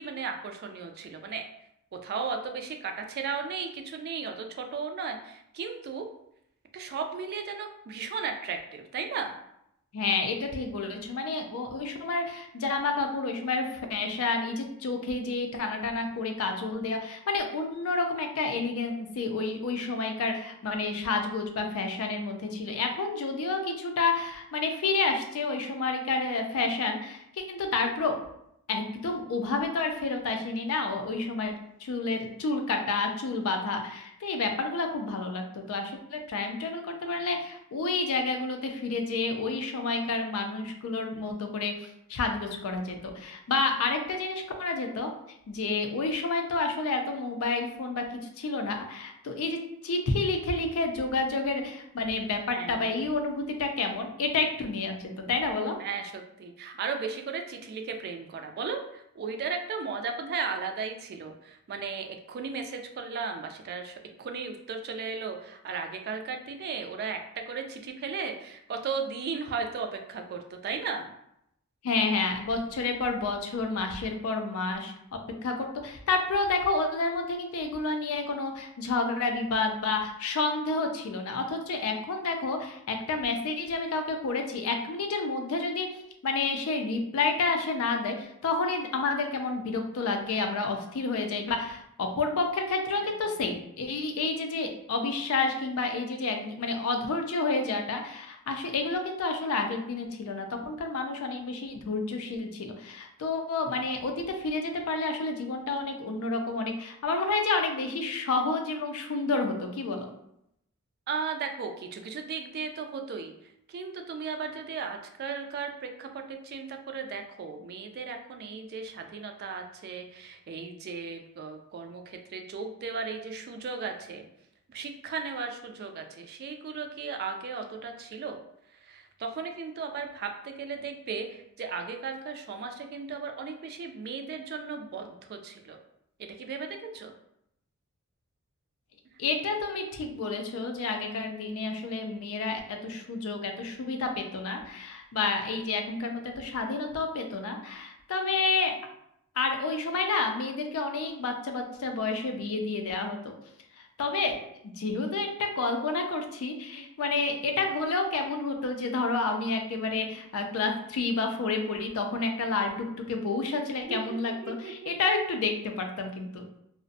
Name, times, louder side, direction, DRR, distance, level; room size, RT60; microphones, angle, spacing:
voice 1, 0.0-1.4 1.9-6.1 6.7-9.4 52.5-52.9 55.8-71.1 111.1-113.3 113.7-124.3 124.7-128.4 128.8-135.8 136.2-137.1 163.8-164.9, right 5 dB, 50° right, 5 dB, 0.3 m, -36 dB
voice 2, 9.9-28.2 28.7-31.6 31.8-45.1 45.5-48.1 48.4-55.8 71.8-85.9 86.2-110.1 139.2-148.7 149.4-153.3 153.8-154.4 154.6-166.4, left 3 dB, 85° left, 4 dB, 0.4 m, -30 dB
2.4 x 2.0 x 2.6 m, 0.77 s
head